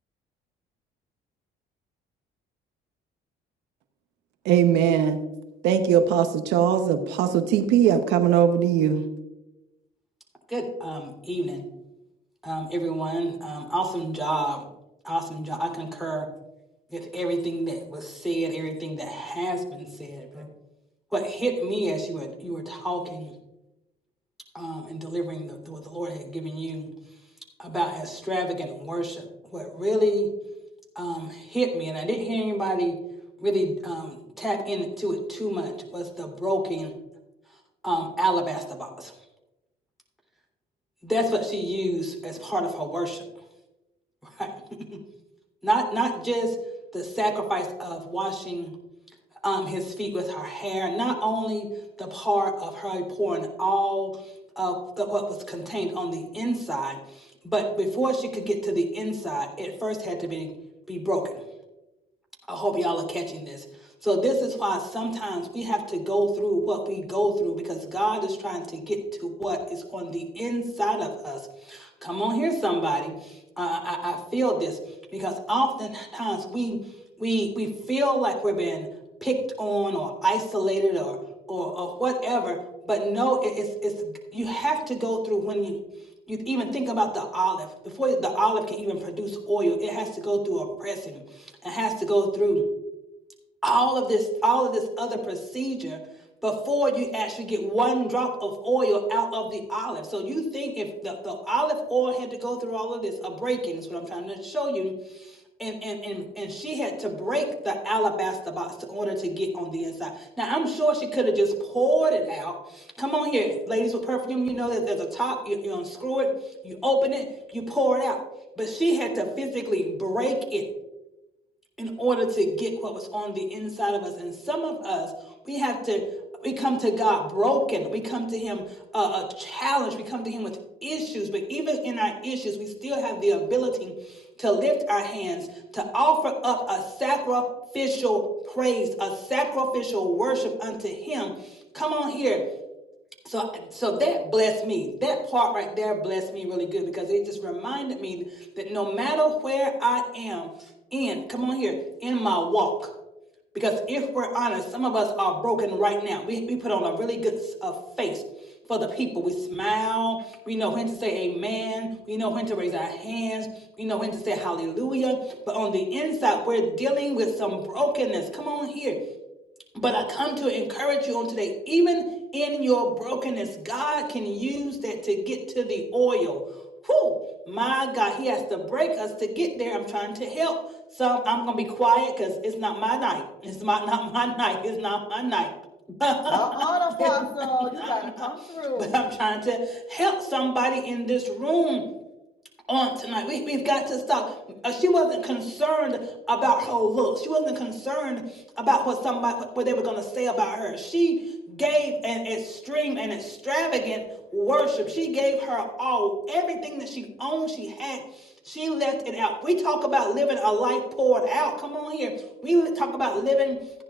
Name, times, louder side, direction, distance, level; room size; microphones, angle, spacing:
voice 1, 4.4-5.2 5.6-9.0, right 8 dB, 85° right, 0.9 m, -20 dB
voice 2, 10.5-11.6 12.4-14.6 15.0-16.3 16.9-20.5 21.1-23.3 24.5-26.9 27.6-29.2 29.5-30.3 30.9-33.0 33.4-36.9 37.8-39.1 41.0-43.2 44.4-44.5 44.9-45.0 45.6-46.6 46.9-48.7 49.4-51.7 52.0-54.2 54.6-60.5 60.9-61.2 62.5-63.6 64.0-74.8 75.1-76.8 77.2-78.9 79.2-81.2 81.5-82.6 82.8-85.8 86.3-92.6 93.6-96.0 96.4-116.3 116.6-117.3 117.5-118.2 118.6-120.6 121.8-125.1 125.4-126.0 126.4-137.4 137.7-142.4 143.2-151.7 152.0-152.9 153.5-158.2 158.7-169.0 169.7-172.0 172.3-176.4 176.8-177.1 177.5-180.5 180.9-185.5 186.0-186.4 187.0-187.1 187.8-188.3 188.8-191.8 192.7-194.4 194.6-204.0 204.3-213.6, right 1 dB, ahead, 3.2 m, -27 dB
voice 3, 186.3-188.9, left 1 dB, 25° left, 0.9 m, -27 dB
16.0 x 10.0 x 2.5 m
cardioid pair, 110°, 17 cm